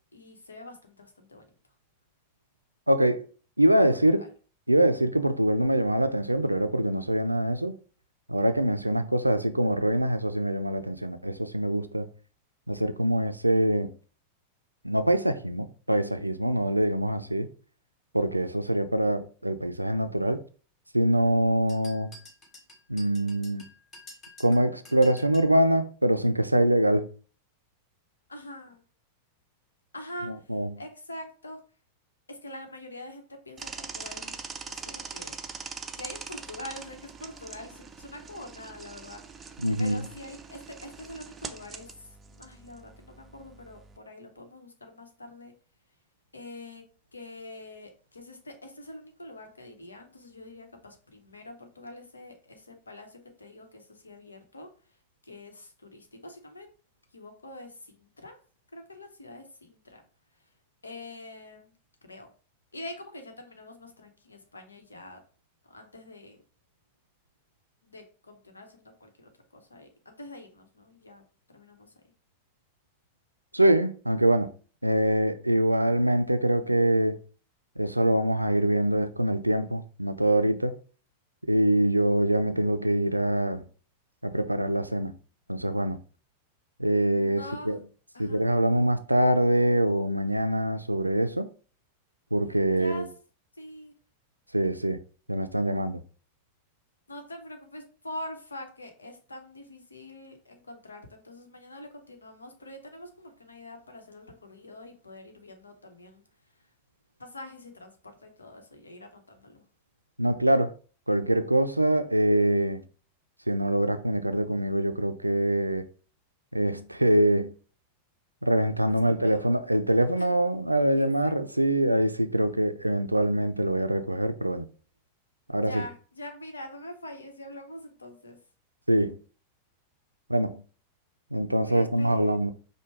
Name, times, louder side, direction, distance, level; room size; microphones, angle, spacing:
voice 1, 0.1-1.5 3.8-4.3 28.3-28.8 29.9-31.6 32.3-34.4 34.7-35.4 36.0-45.5 46.3-46.8 47.1-54.7 55.2-56.7 57.1-58.4 58.7-60.0 60.8-62.3 62.7-65.2 65.6-66.4 67.8-71.2 71.5-71.9 87.1-87.8 88.1-88.5 92.8-93.1 93.6-93.9 97.1-106.2 107.2-109.6 118.9-119.5 120.2-120.3 120.8-121.4 125.5-128.4 131.6-132.4, left 1 dB, 75° left, 1.0 m, -44 dB
voice 2, 2.9-3.3 3.6-4.2 4.7-7.7 8.3-12.1 12.7-13.9 14.8-17.5 18.1-20.4 20.9-22.1 22.9-23.7 24.4-27.1 30.3-30.7 39.6-40.1 73.5-74.5 74.8-77.2 77.8-80.8 81.5-83.6 84.2-85.1 85.5-86.0 86.8-87.8 88.2-91.5 92.3-93.1 94.5-95.0 95.3-96.0 110.2-110.8 111.1-112.8 113.5-115.9 116.5-117.5 118.4-124.7 125.5-125.8 128.9-129.2 130.3-130.6 131.3-132.5, right 1 dB, 85° right, 0.4 m, -24 dB
sound 1, 21.7-25.5, left 1 dB, 25° left, 1.9 m, -50 dB
sound 2, 33.6-44.0, right 5 dB, 20° right, 0.5 m, -43 dB
5.2 x 2.2 x 4.7 m
figure-of-eight pair, 90°, 0 cm